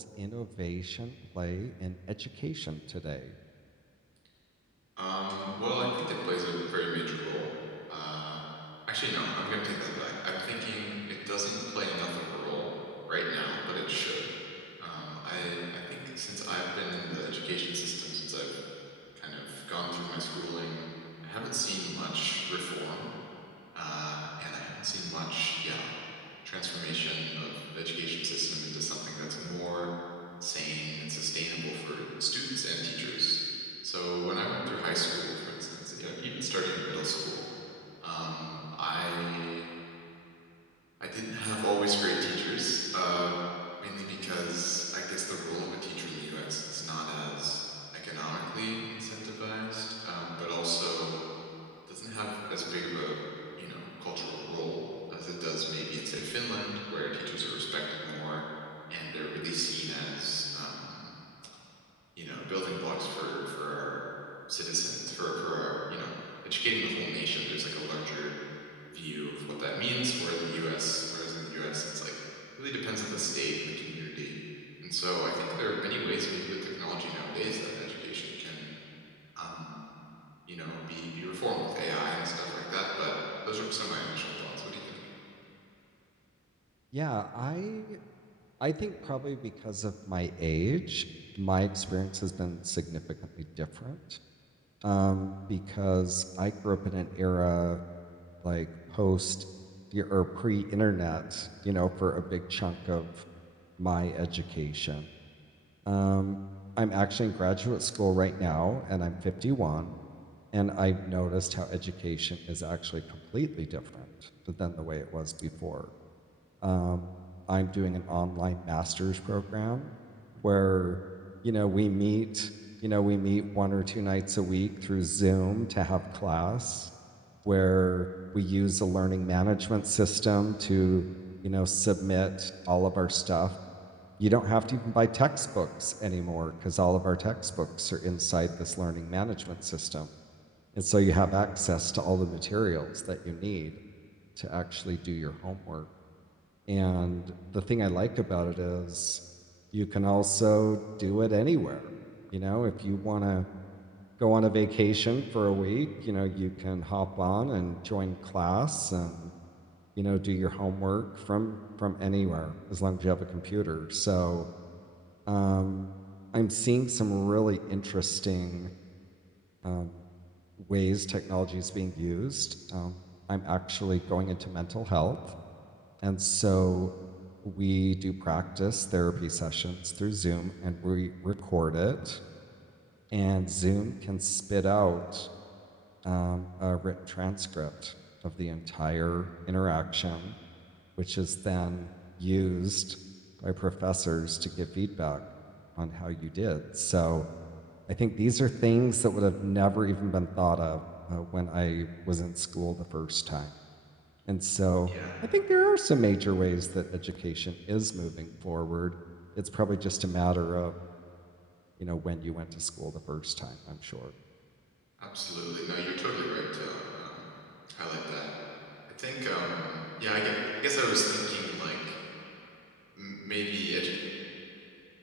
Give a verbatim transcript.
innovation play in education today? Um, well, I think it plays a very major role. Uh, actually, no, I'm going to take that back. I'm thinking it doesn't play enough of a role right now, but it should. Um, I, I think since I've been in the education system, since I've kind of gone through my schooling, I haven't seen much reform, uh, and I haven't seen much, yeah, transformation of the education system into something that's more sane and sustainable for students and teachers. So when I went through high school, for instance, you know, even starting in middle school, um, I I didn't have always great teachers, uh, mainly because I guess the role of a teacher in the U S is not as economically incentivized, um, but also doesn't have as big of a you know cultural role as it does maybe in say Finland, where teachers are respected more and they're really seen as um, you know building blocks for for our citizens, for for our you know educating the whole nation. There's like a larger view of what that means. Where in the U S, whereas in the U S, it's like really depends on the state and the community. And so I think there are many ways maybe with technology nowadays that education can, um, you know, be, be reformed with A I and stuff like that. But those are some of my initial thoughts. What do you think? Yeah, I I think probably because of my age, my experience has been significantly different. Um, because I grew up in an era like post or pre-internet, you know, for a big chunk of my education. Um, I'm actually in graduate school right now, and I'm fifty-one, and I've noticed how education is actually completely different than the way it was before. Um, I'm doing an online master's program where, you know, we meet, you know, we meet one or two nights a week through Zoom to have class, where we use a learning management system to, you know, submit all of our stuff. You don't have to even buy textbooks anymore because all of our textbooks are inside this learning management system. And so you have access to all the materials that you need to actually do your homework. And the thing I like about it is you can also do it anywhere. You know, if you want to go on a vacation for a week, you know, you can hop on and join class and, you know, do your homework from, from anywhere, as long as you have a computer. So um, I'm seeing some really interesting um, ways technology is being used. Um, I'm actually going into mental health. And so we do practice therapy sessions through Zoom, and we record it. And Zoom can spit out um, a written transcript of the entire interaction, which is then used by professors to give feedback on how you did. So I think these are things that would have never even been thought of uh, when I was in school the first time. And so I think there are some major ways that education is moving forward. It's probably just a matter of, you know, when you went to school the first time, I'm sure. Absolutely. No, you're totally right to um, highlight that. I think, um, yeah, I guess, I guess I was thinking, like, maybe edu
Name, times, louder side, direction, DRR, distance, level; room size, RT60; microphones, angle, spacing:
voice 1, 0.0-3.3 86.9-88.0 88.6-91.0 91.3-93.0 93.4-94.2 94.8-97.8 98.4-99.4 99.9-103.1 103.8-105.1 105.9-106.4 106.8-110.0 110.5-115.9 116.6-117.1 117.5-119.9 120.3-121.0 121.4-122.5 122.8-126.9 127.4-128.1 128.3-131.1 131.4-133.6 134.2-140.1 140.8-143.7 144.4-145.9 146.7-147.3 147.5-149.2 149.7-151.9 152.3-153.4 154.2-159.3 160.0-164.5 165.3-165.9 166.3-168.7 169.6-170.0 170.6-173.0 173.3-175.3 176.0-176.9 177.4-182.2 183.1-185.3 186.0-187.9 188.2-190.4 191.0-191.9 192.2-193.0 193.4-195.2 195.8-197.2 197.9-200.8 201.1-203.5 204.3-204.9 205.3-208.9 209.4-210.7 211.8-214.1, right 3 dB, 25° right, 13 dB, 0.4 m, -30 dB
voice 2, 5.0-7.5 7.9-8.4 8.9-12.7 13.1-14.2 14.8-18.6 19.2-20.9 21.2-23.1 23.7-25.9 26.4-29.9 30.4-33.4 33.8-37.4 38.0-39.7 41.0-43.4 43.8-47.6 47.9-51.2 51.9-53.2 53.6-54.8 55.1-58.4 58.9-61.0 62.2-64.0 64.5-66.1 66.4-68.3 68.9-72.1 72.6-74.4 74.8-78.7 79.4-79.9 80.5-83.2 83.4-85.0 204.9-205.2 215.0-217.2 217.7-218.3 219.0-222.0 222.9-223.9, right 2 dB, 90° right, -3 dB, 3.9 m, -34 dB
24.5 x 9.4 x 5.8 m, 2.8 s
head